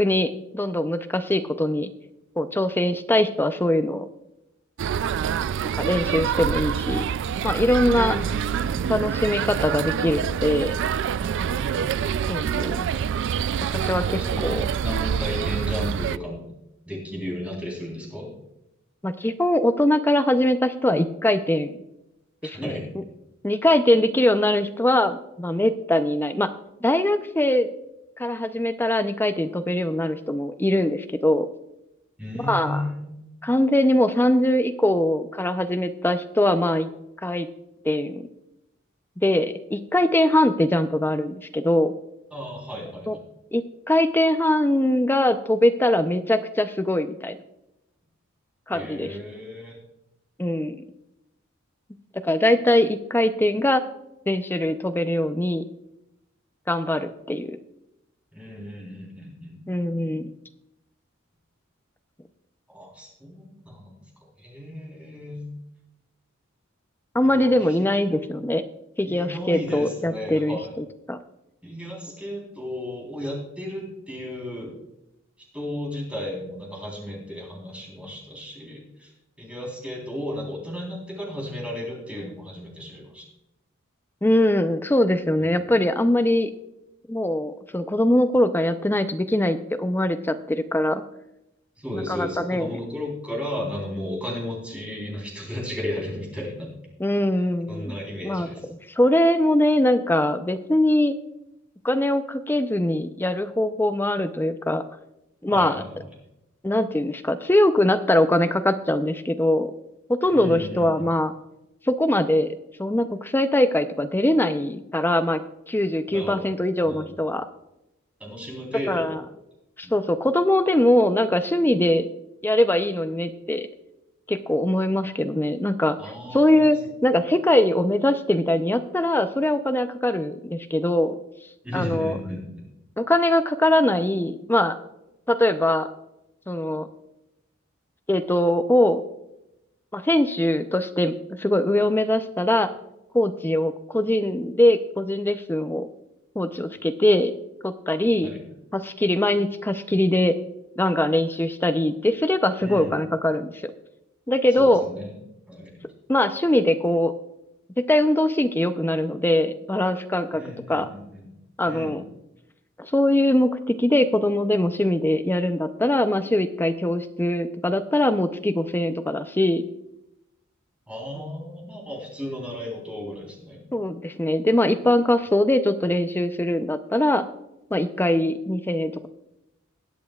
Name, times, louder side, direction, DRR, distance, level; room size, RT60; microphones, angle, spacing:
voice 1, 0.0-1.9 2.4-4.0 5.7-7.1 7.4-8.2 8.9-10.7 12.3-12.9 13.7-14.6 19.0-21.8 22.4-22.7 23.4-26.5 26.8-27.7 28.2-31.5 32.5-32.8 33.4-36.9 37.2-37.5 37.8-38.3 39.2-41.9 43.1-43.2 43.5-47.4 48.7-49.2 50.4-50.8 52.2-53.8 54.3-55.7 56.7-57.6 59.7-60.3 67.1-68.6 69.0-71.2 84.2-86.5 87.1-91.0 91.9-92.7 97.0-98.0 98.2-98.5 99.0-101.2 101.8-104.8 105.4-105.8 106.6-109.7 110.2-111.3 111.9-112.5 112.8-115.4 115.7-117.4 118.9-119.2 119.8-122.1 122.4-123.7 124.3-131.2 131.7-132.2 133.0-134.7 135.3-135.9 136.5-136.9 138.1-139.0 139.9-142.7 143.1-145.9 146.4-147.3 147.6-148.3 148.7-150.3 150.8-153.7 154.3-154.9 156.1-157.1 157.9-160.4 160.7-160.9 161.6-162.0 162.8-169.6 173.7-177.2 177.7-179.1, left 1 dB, 10° left, 9 dB, 0.5 m, -22 dB
Playground with childrens, 4.8-16.2, right 8 dB, 60° right, 0.3 m, -26 dB
voice 2, 7.8-8.9 11.3-11.7 14.0-16.5 16.9-18.3 22.4-22.9 32.2-33.2 42.3-43.3 48.7-49.8 58.3-59.6 62.7-64.0 64.4-65.5 67.2-68.4 69.0-70.7 71.6-74.7 75.5-79.1 79.4-83.2 85.4-85.7 91.8-96.7 97.7-98.7 105.5-106.0 110.3-111.1 116.1-116.5 116.8-117.2 118.2-119.2 119.8-119.9 126.0-126.7 131.6-132.6 148.2-148.4 152.6-153.0 154.6-155.1 155.5-155.8 160.3-161.3 161.7-162.0 170.9-173.6, left 1 dB, 5° right, -3 dB, 3.6 m, -34 dB
21.0 x 8.5 x 2.4 m, 0.89 s
head